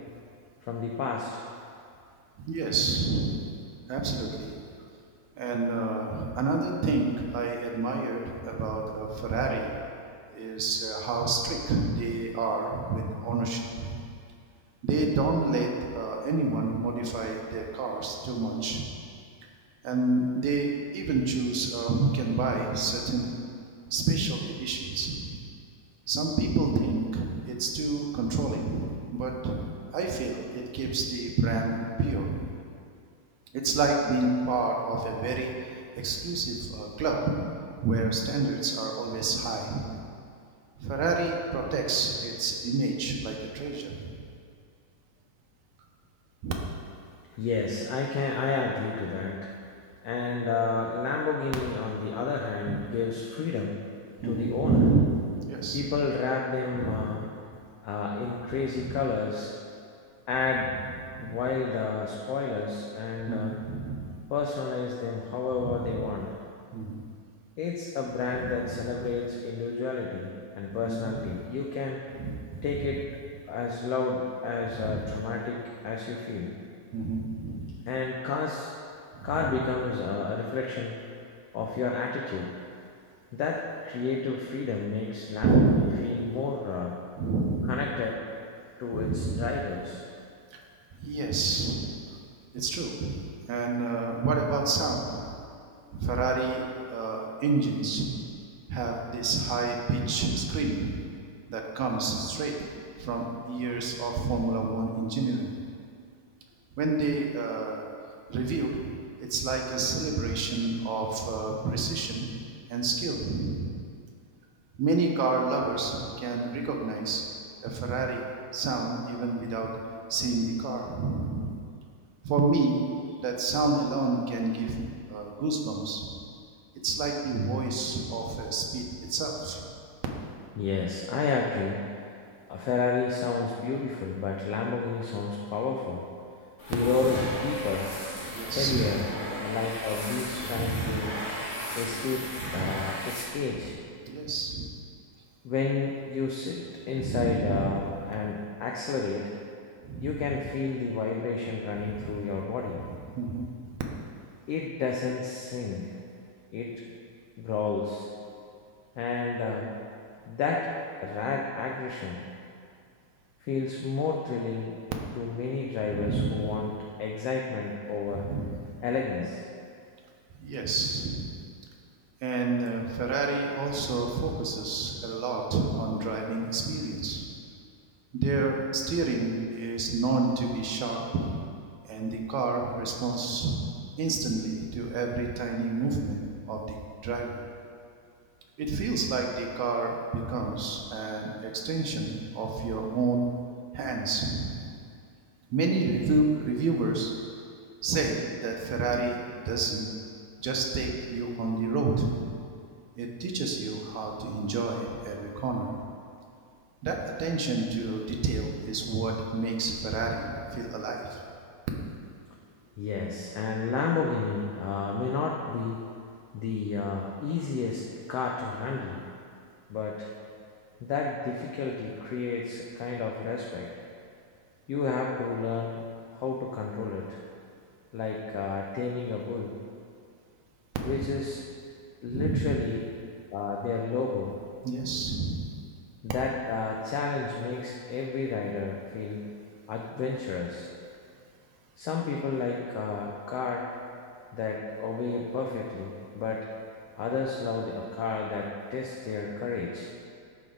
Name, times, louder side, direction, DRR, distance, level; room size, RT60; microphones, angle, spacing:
voice 1, 0.6-1.4 47.3-49.5 50.0-53.8 54.2-54.9 55.7-57.3 57.8-59.5 60.3-60.8 61.2-63.6 64.3-66.3 67.6-72.0 72.6-73.0 73.5-76.6 77.9-78.7 79.2-81.0 81.5-82.5 83.3-87.0 87.7-88.2 88.8-90.0 95.4-96.0 130.6-131.9 132.5-136.1 136.7-137.9 138.5-139.1 139.4-141.1 141.7-142.2 142.5-143.8 145.4-149.3 150.0-152.8 154.5-155.9 156.5-156.7 157.4-158.1 159.0-159.8 160.3-160.7 161.0-162.2 163.4-164.8 165.2-168.3 168.8-169.5 212.8-215.8 216.3-219.0 219.7-220.1 220.8-223.7 224.7-225.8 226.1-227.2 227.9-229.5 230.8-231.4 232.0-232.8 233.3-234.4 236.0-239.3 239.7-240.7 241.8-243.6 244.3-246.4 247.0-249.9, left 5 dB, 85° left, 0 dB, 1.4 m, -31 dB
voice 2, 2.4-3.4 3.9-4.6 5.4-9.8 10.3-13.9 14.8-18.8 19.8-23.3 23.9-25.4 26.1-29.6 29.9-32.5 33.5-37.2 37.8-39.9 40.8-44.1 46.4-46.5 52.7-52.8 54.2-55.9 56.7-57.0 58.5-58.9 61.2-61.4 63.3-64.1 65.6-66.0 66.7-67.0 68.3-68.6 70.8-71.2 72.1-72.9 74.7-75.2 76.9-77.7 79.1-79.5 85.4-85.9 87.2-87.7 88.9-89.6 90.5-90.6 91.0-91.8 92.5-93.2 93.5-95.2 95.9-98.1 98.7-101.0 101.5-102.6 103.0-105.5 106.8-107.8 108.3-108.9 109.2-112.3 112.7-113.7 114.8-117.2 117.6-118.2 118.5-119.7 120.1-121.5 122.2-122.8 123.2-126.1 126.8-129.7 136.8-137.3 138.3-139.0 140.5-141.0 142.4-142.7 143.5-143.6 144.1-144.7 146.9-147.8 148.1-148.2 149.8-150.2 151.9-152.1 153.1-153.8 165.9-166.5 168.1-168.8 170.4-171.3 172.2-177.3 178.2-181.3 181.9-183.6 184.0-186.8 187.0-187.4 188.6-193.3 193.7-194.6 195.5-197.1 197.8-199.9 200.4-202.2 203.0-205.8 206.8-211.2 230.8-231.1 232.1-232.6 234.6-235.5, right 3 dB, 75° right, 1 dB, 2.1 m, -29 dB
sound 1, 136.6-143.7, equal, 35° left, 1.2 m, -36 dB
13.0 x 5.2 x 3.8 m, 2.3 s
omnidirectional pair, 3.5 m